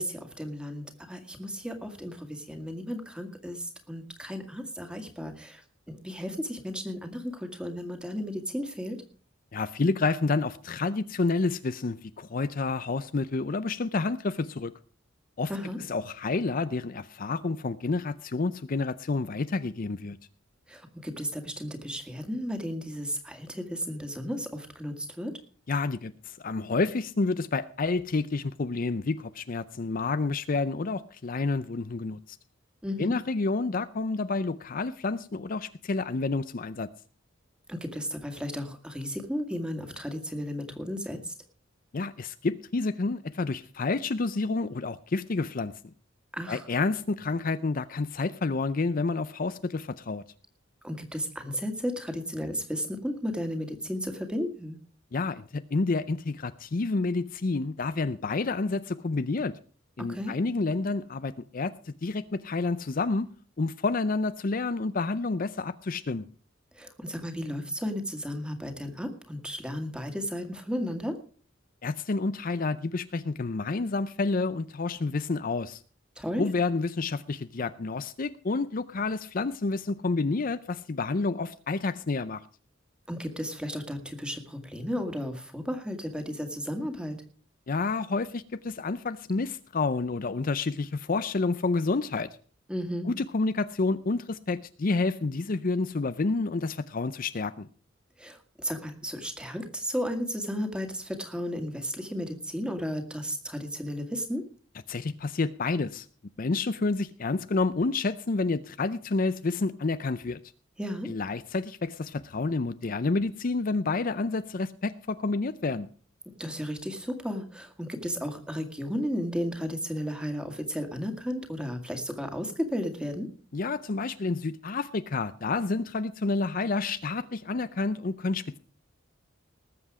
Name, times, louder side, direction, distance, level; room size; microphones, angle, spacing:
voice 1, 0.0-5.6 5.9-9.0 15.5-15.8 20.7-25.3 32.8-33.1 37.7-41.3 46.3-46.7 50.8-54.8 60.0-60.3 66.7-71.2 76.2-76.5 83.1-87.2 92.7-93.1 98.2-104.4 110.8-111.1 116.4-123.3, equal, 5° right, 2.0 m, -34 dB
voice 2, 9.5-14.7 15.4-15.5 15.9-20.2 25.7-32.4 33.0-36.9 41.9-45.7 46.5-50.2 55.1-59.6 60.0-63.3 63.6-66.3 71.8-75.8 76.4-82.4 87.7-92.3 93.1-97.7 104.9-106.1 106.4-110.4 111.1-115.9 123.5-128.6, left 3 dB, 45° left, 0.5 m, -29 dB
19.5 x 7.8 x 4.9 m
head